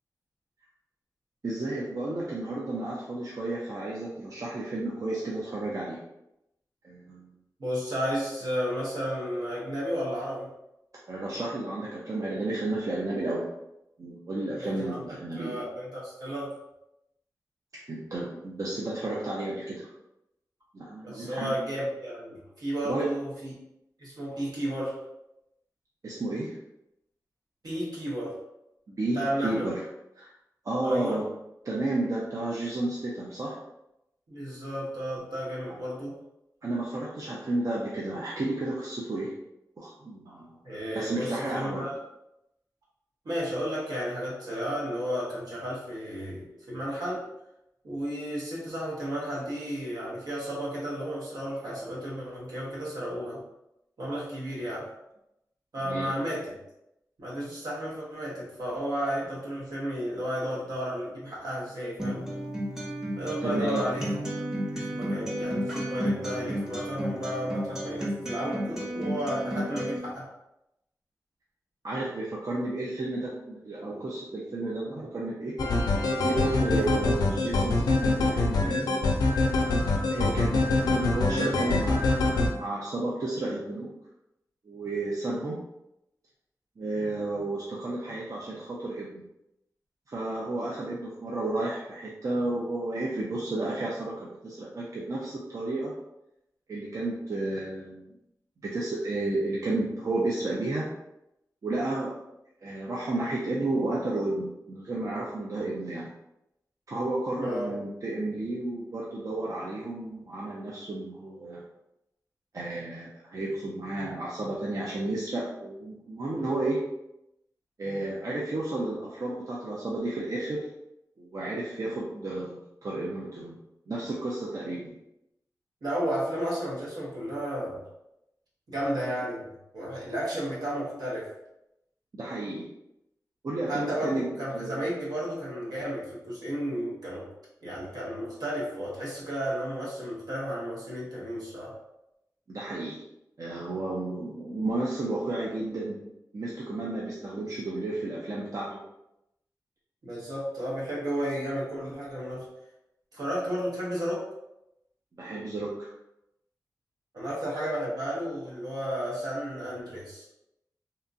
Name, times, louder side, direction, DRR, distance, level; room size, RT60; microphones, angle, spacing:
voice 1, 1.4-6.0 6.8-7.2 11.1-13.5 14.0-15.6 17.9-19.9 20.7-21.5 22.8-23.0 26.0-26.6 28.9-29.8 30.2-30.3 30.6-31.2 31.6-33.6 36.6-39.3 39.8-40.5 40.9-41.9 55.8-56.1 63.4-63.9 71.8-75.5 76.2-78.9 80.1-83.9 84.7-85.6 86.8-89.1 90.1-95.9 96.7-98.0 98.6-100.9 101.6-102.1 102.6-106.1 106.9-111.6 112.5-116.8 117.8-120.6 121.2-123.6 123.9-124.9 132.2-132.7 133.4-134.3 134.5-134.8 142.5-143.0 143.4-146.1 146.3-148.8 155.1-155.9, right 2 dB, 55° right, -5 dB, 0.5 m, -32 dB
voice 2, 7.6-10.5 14.5-15.0 15.4-16.5 21.0-23.5 24.0-25.0 27.6-28.3 29.1-29.6 30.8-31.2 34.3-36.2 40.3-41.9 43.2-47.2 47.8-53.4 54.0-54.9 55.7-56.6 57.2-62.2 63.2-64.2 64.7-70.3 76.7-76.9 107.3-107.7 125.8-127.8 128.7-129.5 129.7-131.3 133.7-137.3 137.6-141.7 150.0-152.4 153.1-154.3 157.1-160.2, equal, 80° right, -6 dB, 1.1 m, -33 dB
Acoustic guitar, 62.0-70.0, equal, 10° right, 0.9 m, -32 dB
sound 1, 75.6-82.5, left 2 dB, 85° left, 0.4 m, -25 dB
2.8 x 2.2 x 2.6 m, 0.85 s
cardioid pair, 55°, 7 cm